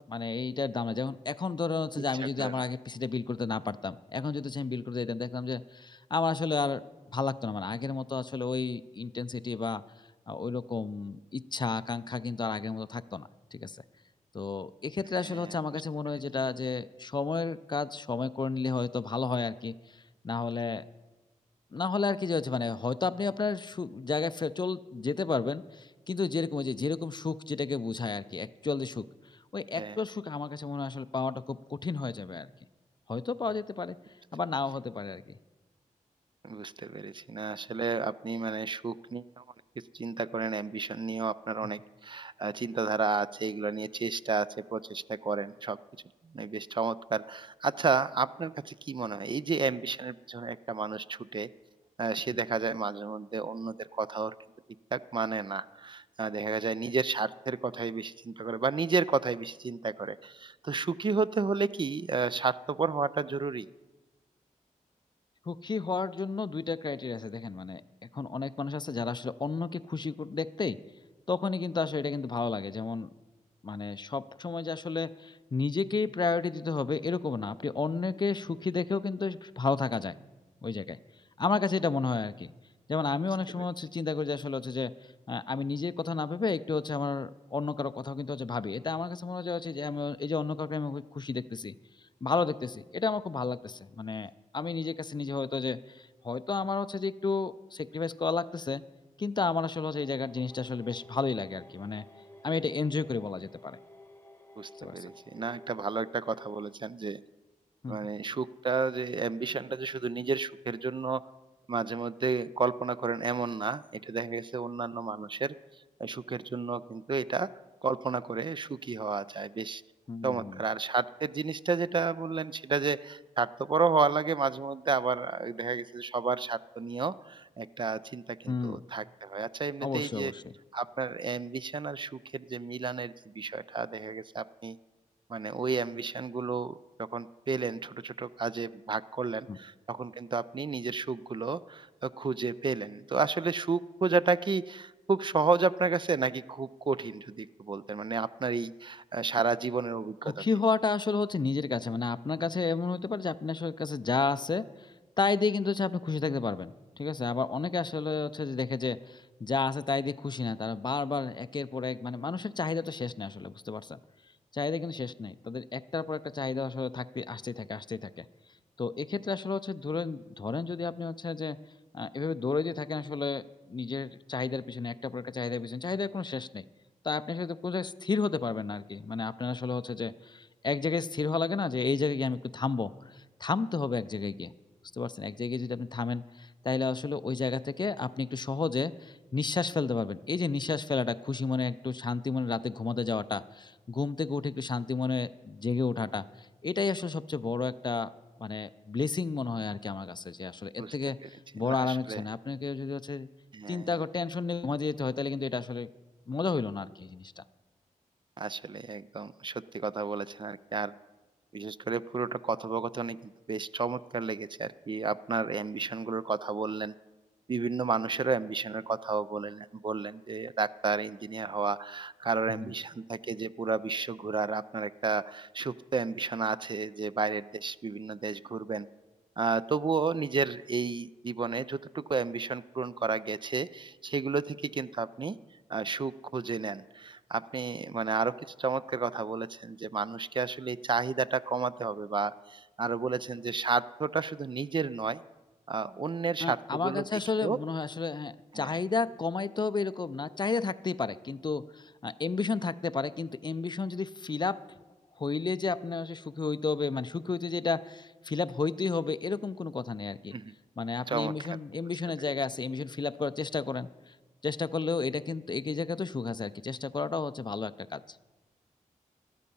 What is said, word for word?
মানে এইটার দাম না। যেমন এখন ধরেন হচ্ছে যে আমি ইচ্ছা যদি করে আমার না। আগে পিসিটা বিল্ড করতে না পারতাম। এখন যদি হচ্ছে আমি বিল্ড করতে যাইতাম দেখতাম যে আমার আসলে আর ভাল লাগতো না। মানে আগের মতো আসলে ওই ইনটেনসিটি বা আ ঐরকম ইচ্ছা আকাঙ্খা কিন্তু আর আগের মতো থাকতো না। ঠিক আছে? তো এক্ষেত্রে আসলে হ্যাঁ, হচ্ছে আমার কাছে বুঝতে মনে হয় পেরেছি। যেটা যে সময়ের কাজ সময় করে নিলে হয়তো ভালো হয় আরকি। না হলে না হলে আর কি যে হচ্ছে মানে হয়তো আপনি আপনার সু জায়গায় ফে চল যেতে পারবেন। কিন্তু যেরকম ওইযে যেরকম সুখ যেটাকে বোঝায় আরকি অ্যাকচুয়াল যে সুখ, ওই হ্যাঁ, অ্যাকচুয়াল সুখ আমার কাছে মনে হয় আসলে পাওয়াটা খুব কঠিন হয়ে যাবে আরকি। হয়তো পাওয়া যেতে পারে, বুঝতে আবার নাও হতে পারে আরকি। বুঝতে পেরেছি। না আসলে আপনি মানে সুখ নিয়েও অনেক কিছু চিন্তা করেন, অ্যাম্বিশন নিয়েও আপনার হুম, অনেক আ চিন্তাধারা আছে। এগুলা নিয়ে চেষ্টা আছে, প্রচেষ্টা করেন। সবকিছু মানে বেশ চমৎকার। আচ্ছা, আপনার কাছে কি মনে হয় এই যে অ্যাম্বিশন এর পেছনে একটা মানুষ ছুটে, আ সে হুম, দেখা যায় মাঝেমধ্যে অন্যদের কথাও কিন্তু ঠিকঠাক মানে না। আ দেখা যায় নিজের স্বার্থের কথাই বেশি চিন্তা করে বা নিজের কথাই বেশি চিন্তা করে। তো সুখী হতে হলে কি আ স্বার্থপর হওয়াটা জরুরি? সুখী হওয়ার জন্য দুই টা ক্রাইটেরিয়া আছে দেখেন মানে এখন অনেক মানুষ আছে যারা আসলে অন্যকে খুশি কর দেখতেই তখনই কিন্তু আসলে এটা কিন্তু ভালো লাগে। যেমন মানে সবসময় যে আসলে নিজেকেই প্রায়োরিটি দিতে হবে এরকম না। আপনি অন্যকে সুখী দেখেও কিন্তু ভালো থাকা যায় ওই জায়গায়। আমার কাছে এটা মনে হয় আরকি। যেমন আমিও অনেক বুঝতে সময় হচ্ছে পেরেছি। চিন্তা করি যে আসলে হচ্ছে যে আ আমি নিজের কথা না ভেবে একটু হচ্ছে আমার অন্য কারো কথাও কিন্তু হচ্ছে ভাবি। এটা আমার কাছে মনে হয় যে হচ্ছে যে আমি এই যে অন্য কাউকে আমি খুশি দেখতেছি, ভালো দেখতেছি। এটা আমার খুব ভাল লাগতেছে। মানে আমি নিজের কাছে নিজে হয়তো যে হয়তো আমার হচ্ছে যে একটু স্যাক্রিফাইস করা লাগতেছে। কিন্তু আমার আসলে হচ্ছে এই জায়গার জিনিসটা আসলে বেশ ভালোই লাগে আরকি। মানে আমি এটা এনজয় করি বলা যেতে পারে। বুঝতে বুঝতে পারছেন? পেরেছি। না একটা ভালো একটা কথা বলেছেন যে হুম, হুম। মানে সুখটা যে অ্যাম্বিশনটা যে শুধু নিজের সুখের জন্য মাঝে মধ্যে কল্পনা করেন এমন না। এটা দেখা গেছে অন্যান্য মানুষের আ সুখের জন্য কিন্তু এটা কল্পনা করে সুখী হওয়া যায়। বেশ হুম, চমৎকার। আর স্বার্থের জিনিসটা যেটা বললেন সেটা যে স্বার্থপরও হওয়া লাগে মাঝে মধ্যে আবার আ দেখা গেছে যে সবার স্বার্থ নিয়েও একটা চিন্তা কিন্তু হুম। থাকতে হয়। আচ্ছা এমনিতে এই অবশ্যই, যে অবশ্যই। আপনার অ্যাম্বিশন আর সুখের যে মিলানের যে বিষয়টা দেখা গেছে আপনি মানে ওই অ্যাম্বিশন গুলো যখন পেলেন, ছোট, ছোট কাজে ভাগ করলেন, হুম। তখন কিন্তু আপনি নিজের সুখগুলো আ খুঁজে পেলেন। তো আসলে সুখ খোঁজাটা কি খুব সহজ আপনার কাছে নাকি খুব কঠিন? যদি একটু বলতেন। মানে আপনার এই আ সারা জীবনের অভিজ্ঞতা সুখী থেকে। হওয়াটা আসলে হচ্ছে নিজের কাছে। মানে আপনার কাছে এমন হইতে পারে যে আপনার আসলে কাছে যা আছে, তাই দিয়ে কিন্তু হচ্ছে আপনি খুশি থাকতে পারবেন। ঠিক আছে? আবার অনেকে আসলে হচ্ছে যে দেখে যে যা আছে তাই দিয়ে খুশি না। তারা বারবার একের পর এক মানে মানুষের চাহিদা তো শেষ নেই আসলে বুঝতে পারছেন? চাহিদা কিন্তু শেষ নাই। তাদের একটার পর একটা চাহিদা আসলে থাকতে আসতেই থাকে, আসতেই থাকে। তো এক্ষেত্রে আসলে হচ্ছে ধরেন ধরেন যদি আপনি হচ্ছে যে আ এভাবে দৌড়াইতে থাকেন আসলে নিজের চাহিদার পিছনে একটার পর একটা চাহিদার পিছনে, চাহিদার কোনো শেষ নেই। তো আপনি আসলে কোন জায়গায় স্থির হতে পারবেন না আরকি। মানে আপনার আসলে হচ্ছে যে এক জায়গায় স্থির হওয়া লাগে না যে এই জায়গায় গিয়ে আমি একটু থামবো। থামতে হবে এক জায়গায় গিয়ে। বুঝতে পারছেন? এক জায়গায় যদি আপনি থামেন তাইলে আসলে ওই জায়গা থেকে আপনি একটু সহজে নিঃশ্বাস ফেলতে পারবেন। এই যে নিঃশ্বাস ফেলাটা খুশি মনে একটু শান্তি মনে রাতে ঘুমাতে যাওয়াটা, ঘুম থেকে উঠে একটু শান্তি মনে জেগে ওঠাটা, এটাই আসলে সবচেয়ে বড় একটা মানে ব্লেসিং মনে হয় আরকি আমার কাছে যে আসলে এর থেকে বুঝতে পেরেছি। বড় না আরামের আসলে কিছু নাই। আপনাকে যদি হচ্ছে হ্যাঁ, চিন্তা টেনশন নিয়ে ঘুমাতে যেতে হয় তাহলে কিন্তু এটা আসলে মজা হইল না আরকি জিনিসটা। আসলে একদম সত্যি কথা বলেছেন আরকি। আর বিশেষ করে পুরোটা কথোপকথনে কিন্তু বেশ চমৎকার লেগেছে আরকি। আপনার অ্যাম্বিশন গুলোর কথা বললেন। বিভিন্ন মানুষেরও অ্যাম্বিশন এর কথাও বলেন বললেন যে ডাক্তার, ইঞ্জিনিয়ার হওয়া। কারোর হুম, অ্যাম্বিশন থাকে যে পুরা বিশ্ব ঘোরার। আপনার একটা সুপ্ত অ্যাম্বিশন আছে যে বাইরের দেশ, বিভিন্ন দেশ ঘুরবেন। আ তবুও নিজের এই জীবনে যতটুকু অ্যাম্বিশন পূরণ করা গেছে, সেগুলো থেকে কিন্তু আপনি আ সুখ খুঁজে নেন। আপনি মানে আরো কিছু চমৎকার কথা বলেছেন যে মানুষকে আসলে এই চাহিদাটা কমাতে হবে বা আরো বলেছেন যে স্বার্থটা শুধু নিজের নয়, আ অন্যের আ আমার স্বার্থগুলো কাছে আসলে দেখেও মনে হয় আসলে হ্যাঁ, হ্যাঁ, চাহিদা কমাইতে হবে এরকম না। চাহিদা থাকতেই পারে। কিন্তু আ ambition থাকতে পারে। কিন্তু ambition যদি fill up হইলে যে আপনার আসলে সুখী হইতে হবে, মানে সুখী হইতে যে এটা fill up হইতেই হবে এরকম কোনো কথা নেই আরকি। হুম, হুম, মানে আপনি ambition চমৎকার ambition বুঝতে এর জায়গা পেরেছি। আছে। ambition fill up করার চেষ্টা করেন। চেষ্টা করলেও এটা কিন্তু একই জায়গাতেও সুখ আছে আরকি। চেষ্টা করাটাও হচ্ছে ভালো একটা কাজ।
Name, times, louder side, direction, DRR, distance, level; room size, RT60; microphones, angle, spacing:
voice 1, 0.1-6.8 7.1-9.8 10.3-13.8 14.3-20.8 21.7-29.1 29.5-32.5 33.1-34.0 34.3-35.4 65.5-67.8 68.1-70.8 71.3-73.1 73.6-80.2 80.6-81.0 81.4-82.5 82.9-84.9 85.3-91.8 92.2-98.8 99.2-102.1 102.4-103.8 104.8-105.0 107.8-108.0 120.1-120.6 128.5-128.8 129.8-130.4 139.5-139.6 150.2-164.0 164.5-168.3 168.8-171.6 171.9-176.6 177.0-184.5 184.9-198.1 198.4-203.3 203.7-205.9 206.3-207.4 222.5-222.7 246.4-254.6 255.2-260.4 260.8-264.1 264.4-268.2, left 4 dB, 35° left, 16 dB, 0.4 m, -32 dB
voice 2, 2.2-2.6 15.1-15.5 29.8-30.0 36.4-39.4 39.9-45.8 46.3-51.5 52.0-54.3 54.9-63.7 104.6-107.2 107.9-111.2 111.7-115.5 116.0-117.5 117.8-119.8 120.2-130.3 130.7-134.8 135.3-150.4 200.8-200.9 201.6-202.2 203.5-203.9 208.4-210.9 211.5-216.9 217.5-228.9 229.4-235.4 235.7-238.3 238.6-245.2 245.7-247.0 247.4-247.6 248.5-248.7 260.3-260.5 261.1-261.6, right 4 dB, 35° right, 16 dB, 0.4 m, -31 dB
sound 1, 99.9-106.7, left 1 dB, 15° left, 0.9 m, -53 dB
13.0 x 13.0 x 5.4 m, 1.2 s
wide cardioid pair, 85°, 13 cm